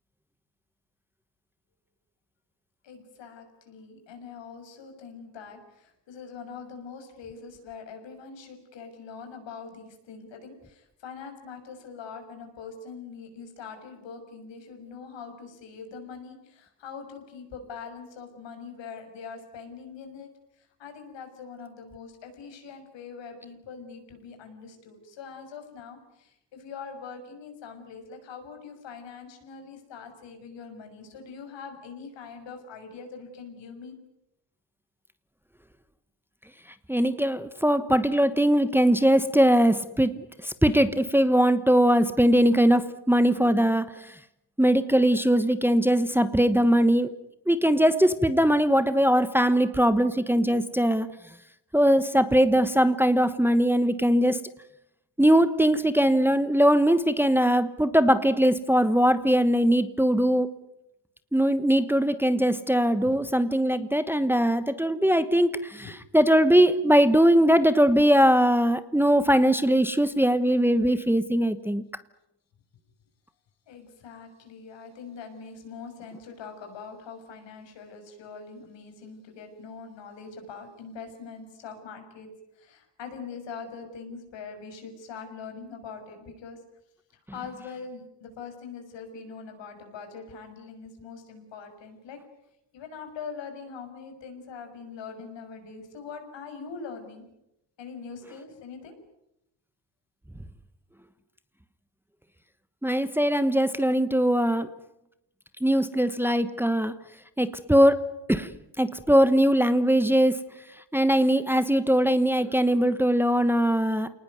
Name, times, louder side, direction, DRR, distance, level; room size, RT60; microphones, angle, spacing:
voice 1, 2.8-33.9 63.0-63.3 65.8-65.9 73.7-82.3 82.5-86.6 87.1-92.2 92.7-97.2 97.8-99.0, left 5 dB, 80° left, 5 dB, 6.5 m, -43 dB
voice 2, 36.9-44.1 44.6-47.1 47.5-51.1 51.7-54.4 55.2-60.5 61.3-71.8 87.3-87.4 102.8-104.7 105.6-106.9 107.4-110.5 110.9-114.1, equal, 5° right, 12 dB, 1.1 m, -21 dB
28.0 x 19.5 x 9.5 m, 0.84 s
cardioid pair, 110°, 43 cm